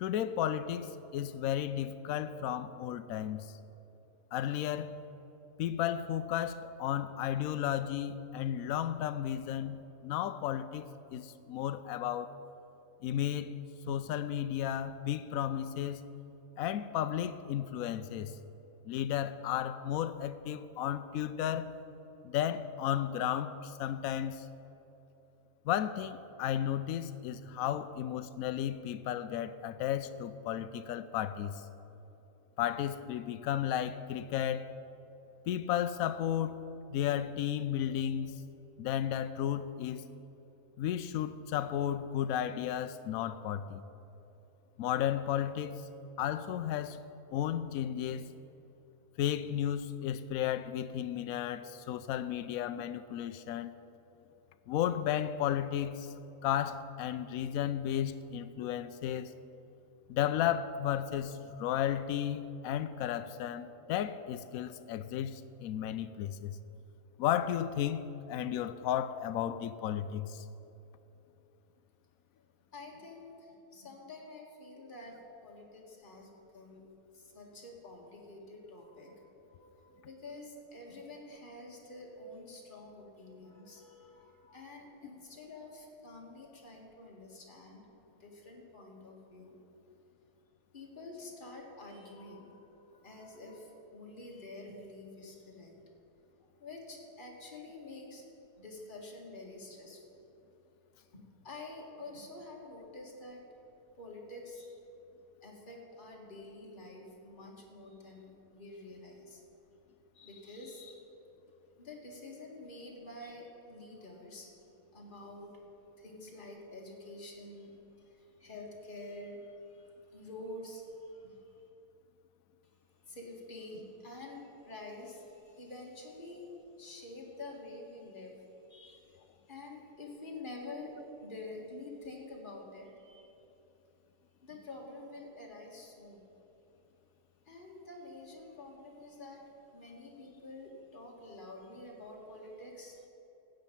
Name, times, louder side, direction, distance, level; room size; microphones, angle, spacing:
voice 1, 0.0-3.5 4.3-4.9 5.6-10.9 11.1-12.3 13.0-13.6 13.9-16.0 16.6-18.3 18.8-21.7 22.2-24.5 25.6-31.6 32.6-34.7 35.5-36.6 36.9-38.3 38.8-40.1 40.8-43.9 44.8-45.8 46.2-47.0 47.3-48.3 49.2-53.7 54.7-56.1 56.4-59.3 60.1-66.6 67.2-70.4, left 10 dB, 70° left, 0.9 m, -33 dB
voice 2, 72.7-76.8 77.1-87.8 88.1-89.6 90.7-95.7 96.4-98.2 98.6-100.0 101.0-103.4 104.0-104.8 105.4-109.4 110.1-111.1 111.8-114.5 114.9-115.5 116.0-121.5 123.1-126.5 126.8-128.4 128.7-129.2 129.5-130.9 131.2-133.3 134.4-136.3 137.5-139.4 139.7-143.0, left 2 dB, 30° left, 2.0 m, -48 dB
15.5 x 5.3 x 8.9 m
omnidirectional pair, 1.7 m